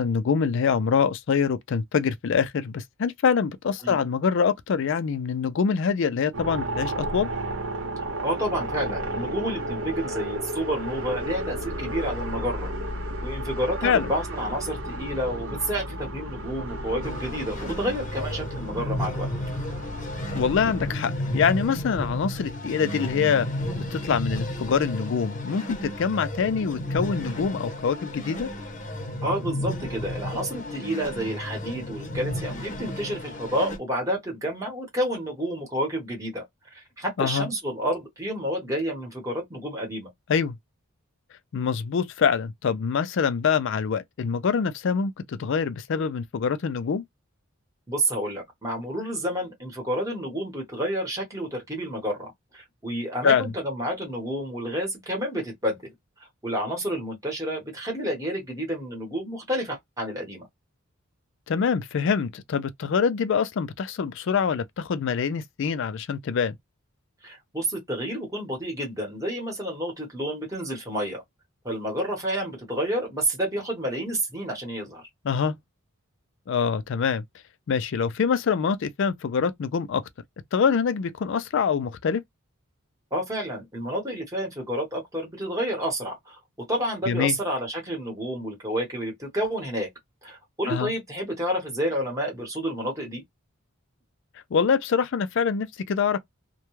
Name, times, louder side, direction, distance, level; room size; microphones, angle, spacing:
voice 1, 0.0-7.3 13.8-14.1 20.3-23.5 23.7-28.5 37.2-37.5 40.3-40.6 41.5-47.0 53.2-53.5 61.5-66.6 75.2-75.6 76.5-77.2 77.7-80.0 80.5-82.2 87.1-87.4 90.7-90.9 94.5-96.2, left 6 dB, 60° left, 0.4 m, -25 dB
sound 1, 6.3-20.9, right 1 dB, 65° right, 0.8 m, -33 dB
voice 2, 8.2-12.7 13.2-19.3 29.2-36.5 36.7-40.1 47.9-55.9 56.4-60.4 67.2-71.2 71.6-75.0 83.1-86.4 86.7-89.9 90.2-93.2, equal, 15° right, 1.0 m, -30 dB
sound 2, 17.0-33.8, left 1 dB, 35° left, 0.8 m, -33 dB
2.2 x 2.1 x 3.0 m
head